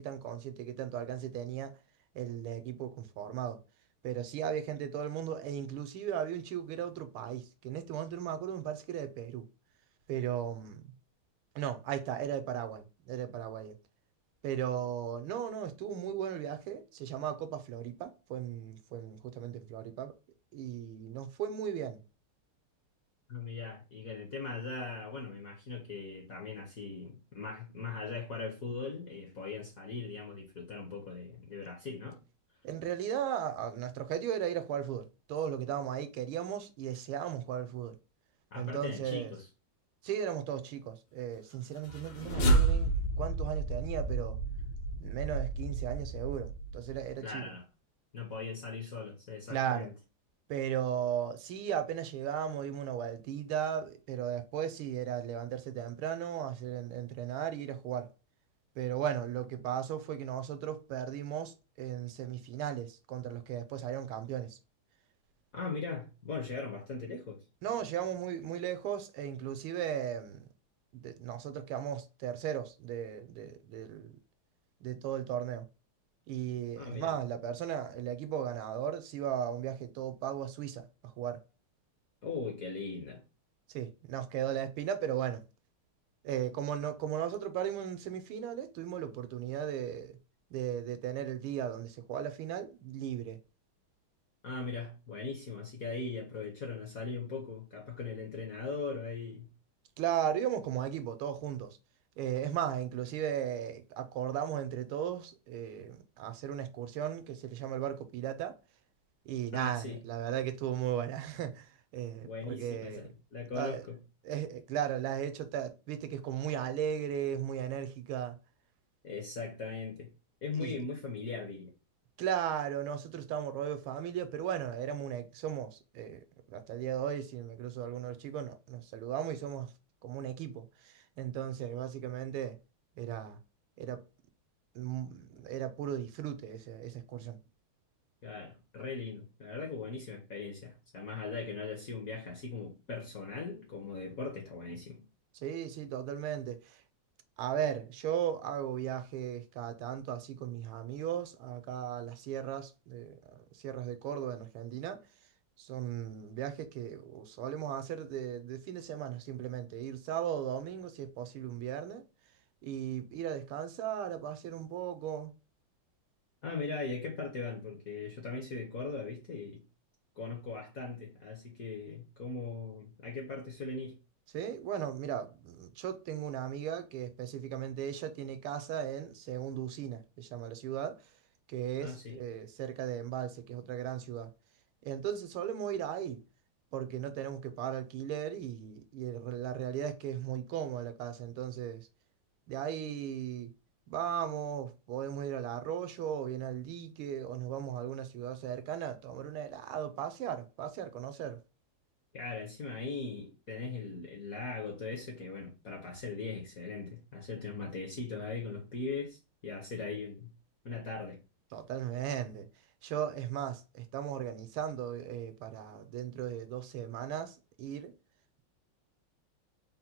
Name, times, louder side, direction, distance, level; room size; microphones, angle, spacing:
voice 1, 0.0-1.7 2.1-3.6 4.0-9.5 10.1-10.8 11.5-13.8 14.4-20.1 20.5-22.0 32.6-38.0 38.6-39.3 40.0-44.4 45.0-47.5 49.5-49.9 50.5-58.1 58.8-64.6 67.6-70.5 70.9-74.2 74.8-75.7 76.3-81.4 83.7-85.4 86.2-90.1 90.5-93.4 100.0-101.8 102.2-108.6 109.2-113.0 113.5-113.8 114.2-118.4 120.5-120.8 122.2-129.7 130.0-132.6 133.0-133.4 133.8-134.0 134.7-137.4 145.4-146.8 147.4-155.0 155.6-162.0 162.6-165.3 174.3-181.0 181.5-184.3 184.8-186.2 186.7-191.9 192.5-193.5 193.9-201.4 211.5-212.5 212.8-217.9, right 10 dB, 80° right, 1.4 m, -36 dB
voice 2, 23.3-32.2 38.5-39.5 47.2-47.6 48.1-49.9 65.5-67.4 76.8-77.1 82.2-83.2 94.4-99.5 109.5-110.0 112.2-114.0 119.0-120.1 120.4-121.7 138.2-145.0 166.4-169.6 170.2-174.0 181.8-182.2 202.1-210.3 210.6-211.2, left 4 dB, 60° left, 0.9 m, -40 dB
sound 1, 41.8-47.1, right 3 dB, 75° left, 1.7 m, -31 dB
4.0 x 2.1 x 4.2 m
omnidirectional pair, 2.3 m